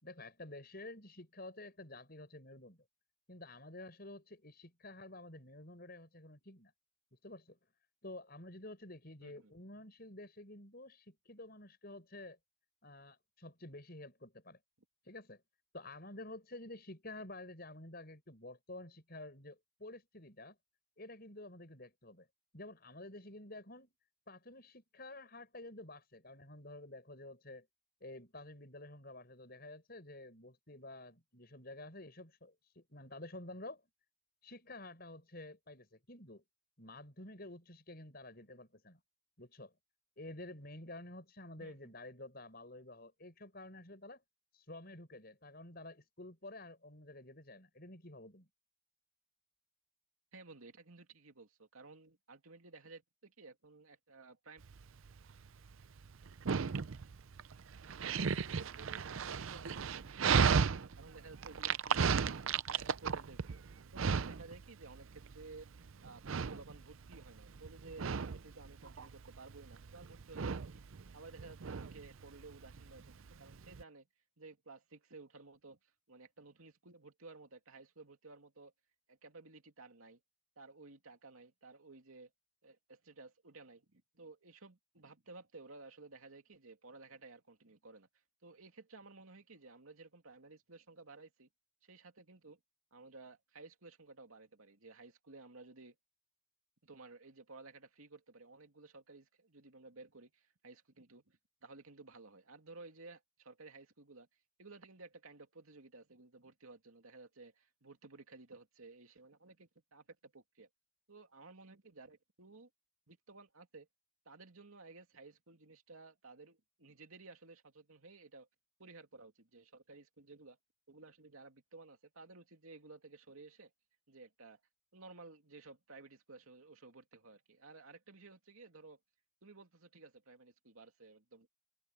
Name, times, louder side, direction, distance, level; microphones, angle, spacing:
voice 1, 0.0-2.8 3.3-6.7 7.1-7.6 8.0-12.4 12.8-14.6 15.0-15.4 15.7-20.6 21.0-22.3 22.5-23.9 24.3-27.7 28.0-33.9 34.4-36.4 36.8-39.0 39.4-39.7 40.2-44.2 44.5-48.5, left 2 dB, 45° left, 6.7 m, -50 dB
voice 2, 9.2-9.5 41.6-41.8 50.3-54.6 58.5-59.8 60.1-62.4 62.7-63.6 63.9-65.7 66.0-70.8 71.1-73.1 73.4-74.1 74.4-78.7 79.1-80.2 80.6-82.3 82.6-88.1 88.4-91.5 91.8-92.6 92.9-96.0 96.8-104.3 104.6-110.7 111.1-112.7 113.1-113.9 114.2-118.5 118.8-120.6 120.9-123.7 124.1-124.6 124.9-129.0 129.4-131.5, right 3 dB, 85° right, 2.7 m, -55 dB
Dog, 54.6-73.8, right 6 dB, 70° right, 0.6 m, -36 dB
head